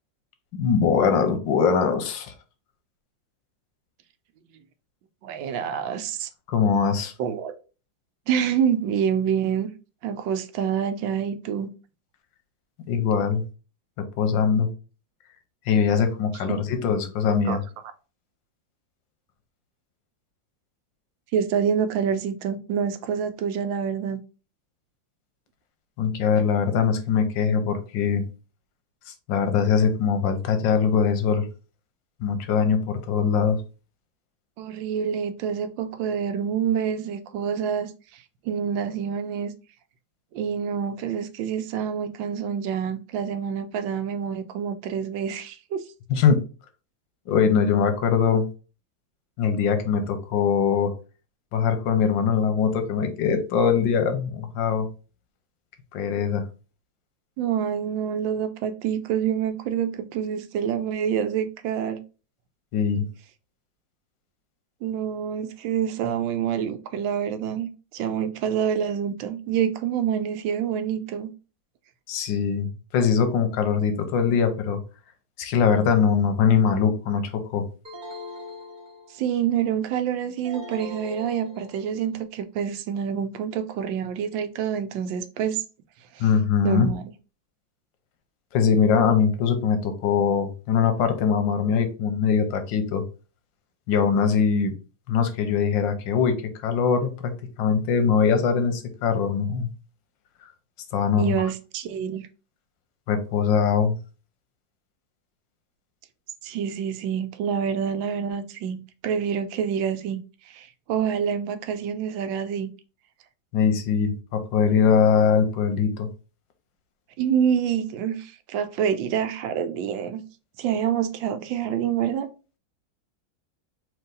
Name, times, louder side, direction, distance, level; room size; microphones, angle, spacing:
voice 1, 0.5-2.3 6.5-7.1 12.9-13.4 14.0-14.7 15.7-17.6 26.0-28.2 29.1-31.5 32.2-33.6 46.1-46.4 47.3-48.5 49.4-50.9 51.5-54.9 55.9-56.4 62.7-63.0 72.1-74.8 75.4-77.6 86.2-86.9 88.5-93.0 93.9-94.7 95.1-99.7 100.9-101.5 103.1-104.0 113.5-116.1, left 6 dB, 85° left, 1.5 m, -22 dB
voice 2, 5.2-6.3 7.2-7.6 8.3-9.7 10.0-11.7 16.5-16.6 17.5-17.6 21.3-24.2 34.6-37.9 38.4-39.5 40.3-45.8 57.4-62.0 64.8-71.3 79.1-85.6 86.1-86.2 86.6-87.1 101.2-102.3 106.4-110.2 110.5-112.7 117.2-120.2 120.6-122.3, right 8 dB, 85° right, 1.3 m, -27 dB
sound 1, 77.8-79.4 80.4-82.0, left 1 dB, 30° right, 1.2 m, -40 dB
4.6 x 2.8 x 3.8 m
omnidirectional pair, 2.0 m